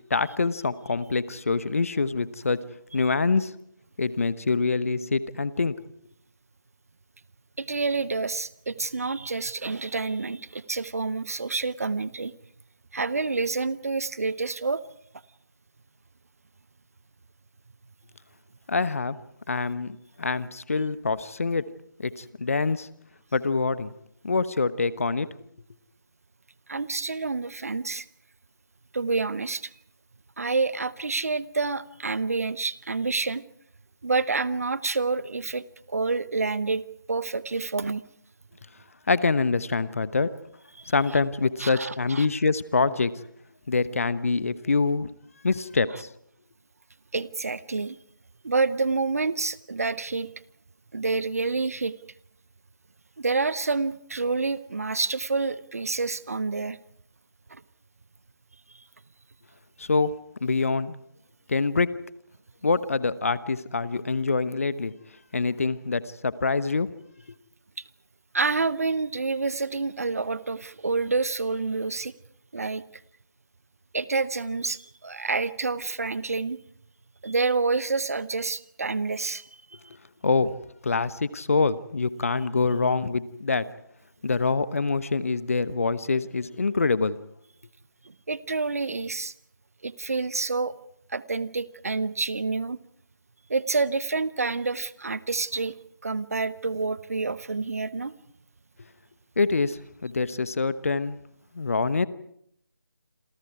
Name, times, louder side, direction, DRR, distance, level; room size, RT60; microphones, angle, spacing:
voice 1, 0.1-2.6 2.9-3.5 4.0-5.7 18.7-19.2 19.5-21.6 22.0-22.9 23.3-23.9 24.2-25.3 39.1-40.3 40.9-43.1 43.7-45.1 45.4-46.1 59.8-60.1 60.4-61.0 61.5-61.9 62.6-64.9 65.3-66.9 80.2-80.5 80.8-83.6 84.2-87.2 99.4-101.2 101.5-102.1, left 4 dB, 40° left, 16 dB, 1.1 m, -25 dB
voice 2, 7.6-12.3 12.9-14.8 26.7-28.0 28.9-29.7 30.4-33.4 34.0-36.8 37.1-38.0 40.8-40.9 41.6-42.3 47.1-48.0 48.4-50.3 50.9-51.9 53.2-56.8 57.5-57.6 68.3-72.1 72.5-72.8 73.9-76.6 77.2-79.5 88.3-89.3 89.8-90.7 91.1-92.8 93.5-95.7 96.0-98.1, right 4 dB, 45° right, 18 dB, 0.9 m, -28 dB
28.0 x 27.5 x 4.8 m, 0.71 s
figure-of-eight pair, 155°, 11 cm